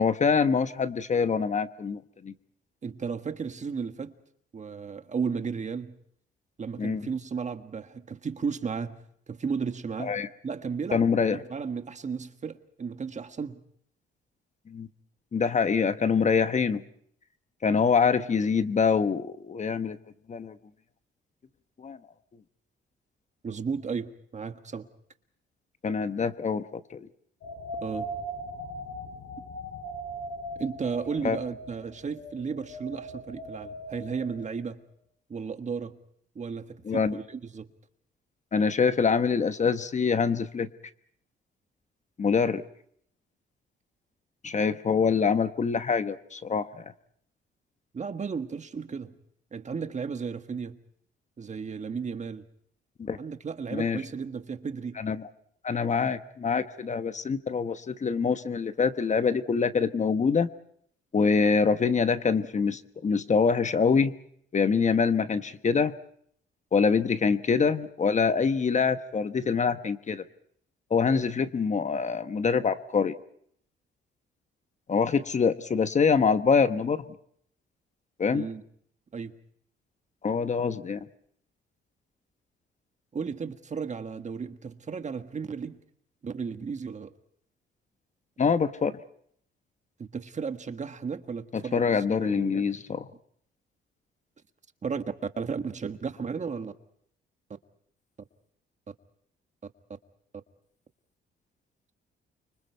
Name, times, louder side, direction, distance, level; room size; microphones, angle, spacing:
voice 1, 0.0-2.3 6.8-7.1 10.0-10.3 10.9-11.4 14.7-14.9 15.3-16.8 17.6-20.0 20.3-20.6 21.8-22.0 25.8-27.1 31.2-31.4 36.9-37.2 38.5-40.7 42.2-42.6 44.4-46.8 53.0-53.2 53.7-54.0 55.0-55.3 55.6-60.5 61.1-64.1 64.5-65.9 66.7-70.2 70.9-73.2 74.9-77.0 78.2-78.5 80.2-81.0 88.4-88.9 91.7-93.1, left 5 dB, 35° left, 1.1 m, -25 dB
voice 2, 2.8-4.1 4.5-5.9 6.6-9.0 9.3-10.2 10.4-13.6 23.4-24.9 27.8-28.1 30.6-34.8 35.3-36.0 36.3-37.7 47.9-49.2 49.5-50.8 51.4-52.4 53.2-55.0 78.3-78.6 79.1-79.3 83.1-85.8 86.2-87.1 90.0-92.7 94.8-95.0 95.4-96.7, right 5 dB, 35° right, 1.5 m, -34 dB
sound 1, 27.4-34.7, right 1 dB, 80° left, 5.0 m, -40 dB
29.5 x 25.0 x 4.6 m
cardioid pair, 90°, 20 cm